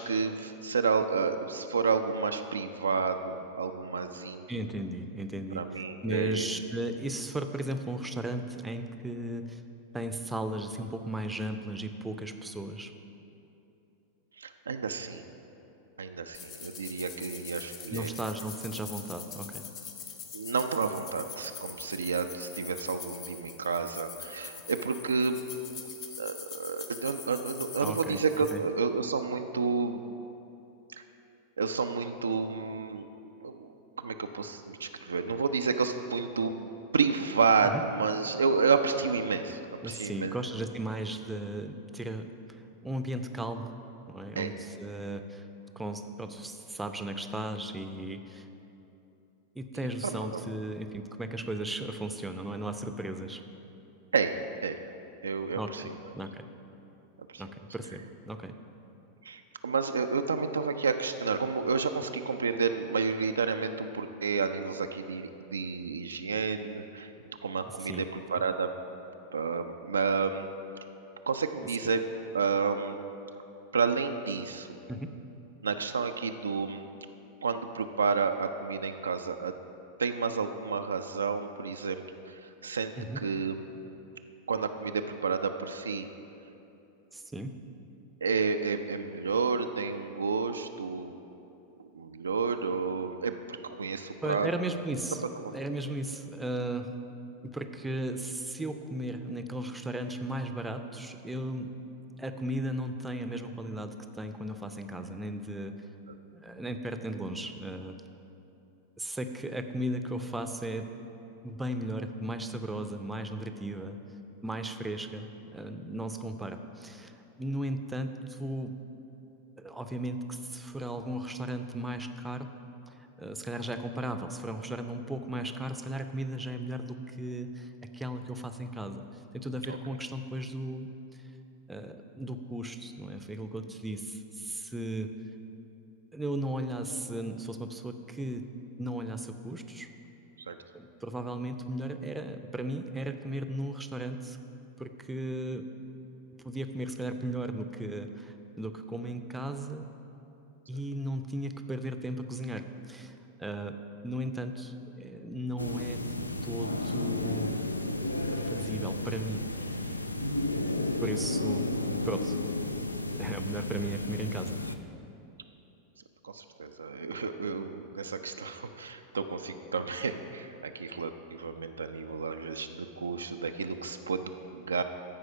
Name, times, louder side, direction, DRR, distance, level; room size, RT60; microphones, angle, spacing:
voice 1, 0.0-4.4 5.5-6.5 14.4-15.2 16.0-18.1 20.3-25.4 25.8-30.1 31.6-33.1 33.4-33.7 34.0-40.3 44.4-44.5 50.0-50.4 54.1-54.8 55.2-55.8 57.3-57.4 59.2-67.1 67.4-68.7 69.3-70.5 71.3-72.0 72.3-73.0 73.7-74.7 75.6-76.9 77.4-79.5 80.0-82.9 83.2-83.7 84.5-86.1 88.2-91.2 91.9-94.5 95.4-95.6 106.1-106.2 129.7-129.8 140.5-140.6 166.2-174.8, right 5 dB, 70° right, 7 dB, 0.3 m, -30 dB
voice 2, 4.5-9.6 9.9-12.9 17.9-19.7 27.8-28.2 28.5-28.6 37.7-37.8 39.8-43.6 44.1-45.4 45.8-48.5 49.5-53.4 55.5-55.9 56.1-56.5 57.4-58.5 67.8-68.1 71.8-71.9 74.9-75.1 83.0-83.2 87.1-87.5 94.2-95.2 95.5-96.9 97.4-101.7 102.2-105.7 106.3-107.9 109.0-110.9 111.4-114.0 114.4-117.1 117.4-118.7 119.6-122.5 122.9-127.7 127.9-129.0 129.3-130.9 131.7-135.1 136.1-139.9 140.7-144.4 144.8-145.7 146.4-149.9 150.7-153.1 153.4-153.7 154.0-156.0 156.4-157.5 158.2-159.4 161.0-161.6 161.9-162.4 163.1-164.6, right 1 dB, 10° right, 7 dB, 0.6 m, -36 dB
sound 1, 16.3-28.6, left 7 dB, 40° left, 0.9 m, -44 dB
sound 2, 155.6-164.8, left 2 dB, 85° left, 0.4 m, -32 dB
14.0 x 4.8 x 5.2 m, 2.9 s
figure-of-eight pair, 90°, 0 cm